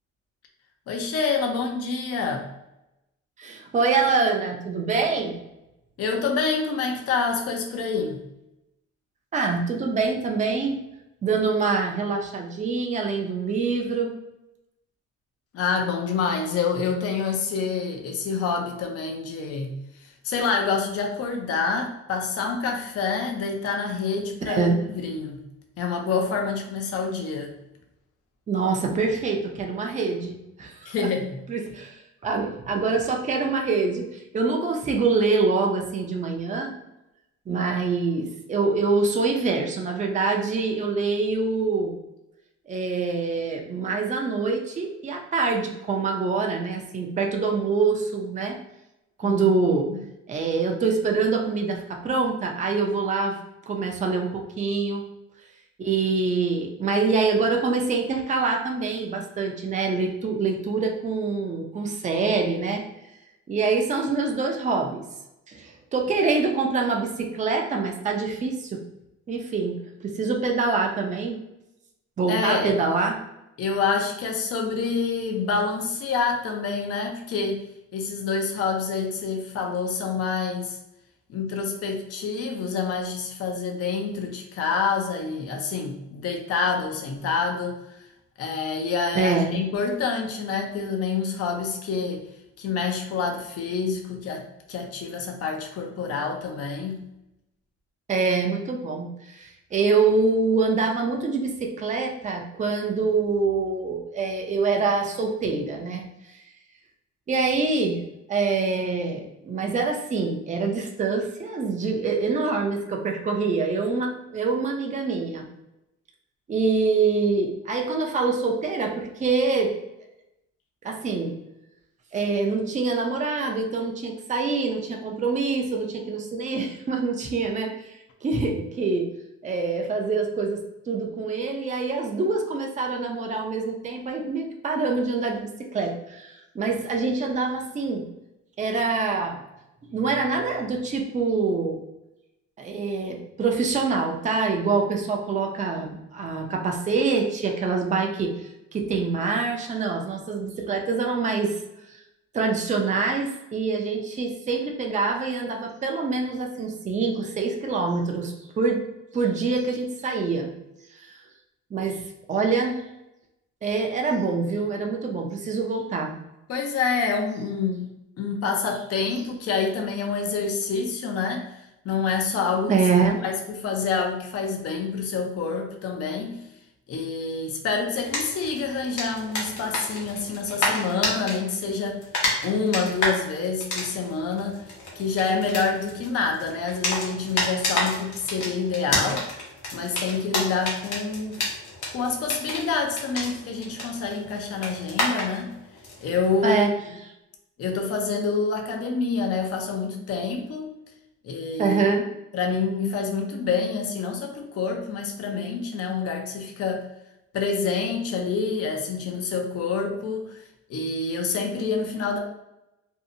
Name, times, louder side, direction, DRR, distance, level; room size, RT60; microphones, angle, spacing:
voice 1, 0.9-2.5 6.0-8.2 15.5-19.8 20.2-25.4 25.8-27.6 30.9-31.4 49.2-49.4 49.9-50.0 72.3-72.7 73.6-77.6 77.9-80.8 81.3-87.8 88.4-92.2 92.6-94.4 94.7-97.0 166.5-167.9 168.2-171.4 171.8-172.7 173.2-176.4 176.9-182.0 182.4-184.6 185.0-189.3 189.7-191.4 191.9-195.5 196.0-196.7 197.6-200.7 201.2-201.8 202.3-206.9 207.3-210.4 210.7-212.2, left 5 dB, 55° left, 2 dB, 0.5 m, -27 dB
voice 2, 3.4-5.4 9.3-10.8 11.2-14.2 24.5-24.8 28.5-31.1 31.5-36.7 37.5-41.9 42.7-48.6 49.2-49.9 50.3-53.4 53.7-55.0 55.8-62.8 63.5-65.0 65.5-68.8 69.3-71.4 72.2-73.2 89.1-89.5 98.1-106.4 107.3-108.0 108.3-115.5 116.5-119.7 120.8-121.4 122.1-129.1 129.4-138.1 138.6-139.4 139.9-141.8 142.6-151.6 152.3-158.8 159.1-160.5 160.9-161.2 161.7-162.8 163.6-166.1 172.6-173.2 196.4-196.7 201.6-202.1, right 4 dB, 25° right, 2 dB, 0.5 m, -25 dB
sound 1, 178.0-181.4 181.6-196.6, left 2 dB, 80° left, 0.9 m, -31 dB
2.6 x 2.0 x 2.6 m, 0.90 s
cardioid pair, 90°, 30 cm